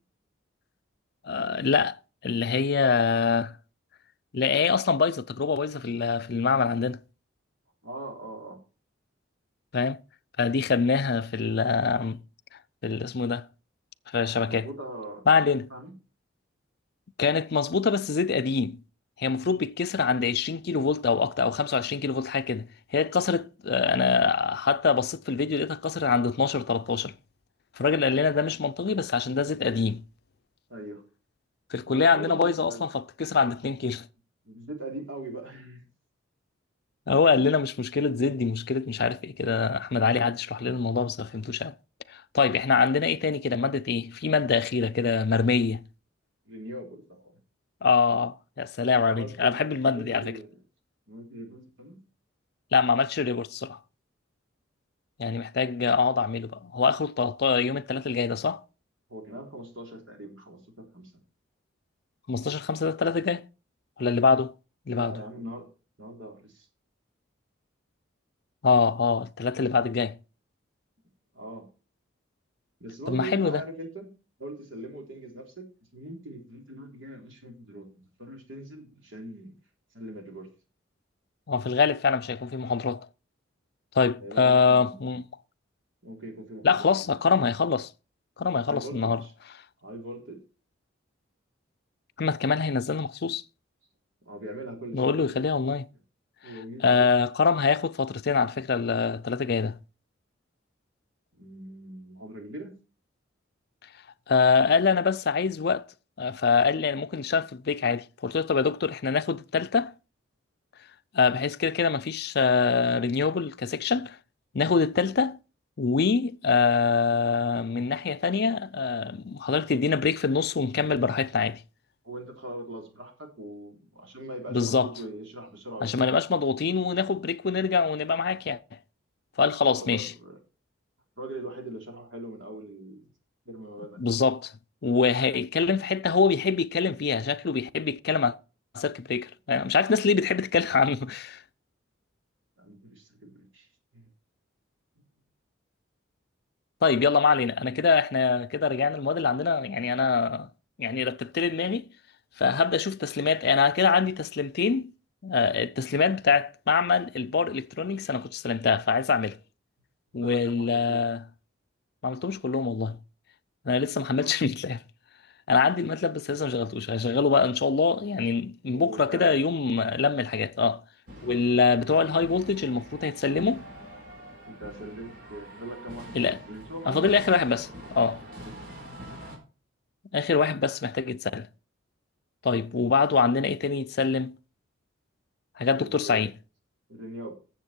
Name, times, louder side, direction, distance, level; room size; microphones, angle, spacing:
voice 1, 1.2-2.0 2.2-3.5 4.3-7.0 9.7-10.0 10.4-12.2 12.8-13.4 14.1-14.7 15.3-15.7 17.2-18.8 19.2-27.1 27.8-30.0 31.7-34.1 37.1-41.7 42.1-45.8 47.8-50.2 52.7-53.8 55.2-58.6 62.3-63.4 64.0-64.5 64.9-65.2 68.6-70.2 73.1-73.6 81.5-83.0 83.9-85.2 86.6-87.9 88.4-89.2 92.2-93.4 94.9-95.9 96.8-99.8 104.3-105.8 106.2-109.9 111.1-114.2 114.5-115.4 115.8-121.6 124.5-124.9 125.8-128.6 129.4-130.1 134.0-134.5 134.8-138.3 138.7-141.4 146.8-150.5 150.8-151.9 152.4-154.9 155.2-159.4 160.1-161.2 162.0-163.0 163.7-164.8 165.5-170.8 171.2-173.7 176.1-176.4 176.9-178.2 180.1-181.5 182.4-184.4 185.6-186.3, left 5 dB, 55° left, 0.5 m, -24 dB
voice 2, 7.8-8.6 14.5-15.9 30.7-31.0 31.9-32.8 34.5-35.8 46.5-47.3 49.1-49.6 49.8-50.5 51.1-52.0 59.1-61.1 64.9-65.6 66.0-66.7 71.3-71.7 72.8-74.1 74.4-75.6 75.9-79.5 79.9-80.5 84.2-84.9 86.0-87.2 88.7-89.3 89.8-90.4 94.2-95.5 96.4-97.1 101.4-102.7 122.0-126.4 128.2-128.4 129.6-130.4 131.2-133.1 133.5-134.0 142.6-143.7 143.9-144.1 160.1-161.0 164.2-164.4 168.7-169.4 174.5-177.1 178.5-178.6 185.7-186.2 186.9-187.3, right 1 dB, 80° right, 3.7 m, -40 dB
sound 1, 171.1-179.4, right 1 dB, 50° right, 4.2 m, -44 dB
13.5 x 7.4 x 4.4 m
head